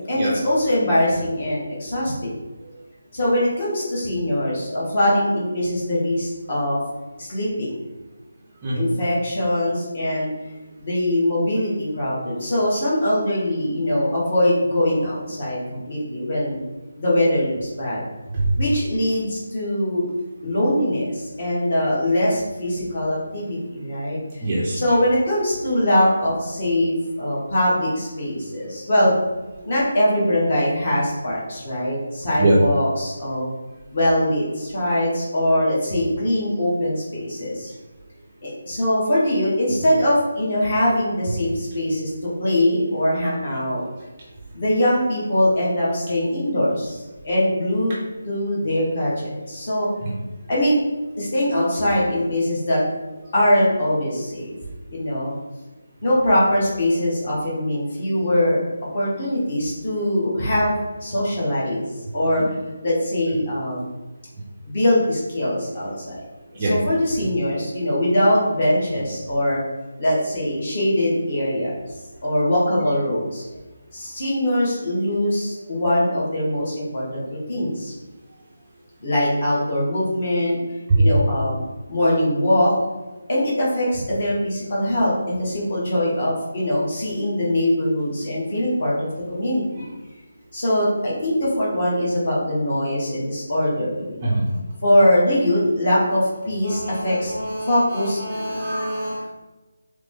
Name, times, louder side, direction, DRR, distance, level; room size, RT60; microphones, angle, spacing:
voice 1, 0.1-2.3 3.1-6.8 7.2-7.7 8.7-10.3 10.8-16.6 17.0-18.0 18.6-20.1 20.4-24.5 24.7-29.1 29.7-33.5 33.9-37.7 38.4-43.8 44.5-47.9 48.2-49.9 50.5-50.8 51.2-52.8 53.3-54.5 54.9-55.3 56.0-58.6 58.9-61.8 62.1-62.6 62.8-63.9 64.7-66.2 66.6-69.6 70.0-71.9 72.2-73.4 73.9-77.9 79.0-80.6 81.0-82.7 83.3-89.9 90.5-94.3 94.8-97.3 97.7-98.2, left 1 dB, 30° left, -6 dB, 1.3 m, -22 dB
voice 2, 24.4-24.8 32.4-32.6 50.0-50.1 66.6-66.7 80.9-81.0 94.2-94.4 96.7-98.0 98.3-99.2, right 2 dB, 20° right, -5 dB, 0.5 m, -24 dB
3.7 x 3.1 x 3.6 m, 1.1 s
figure-of-eight pair, 180°, 0 cm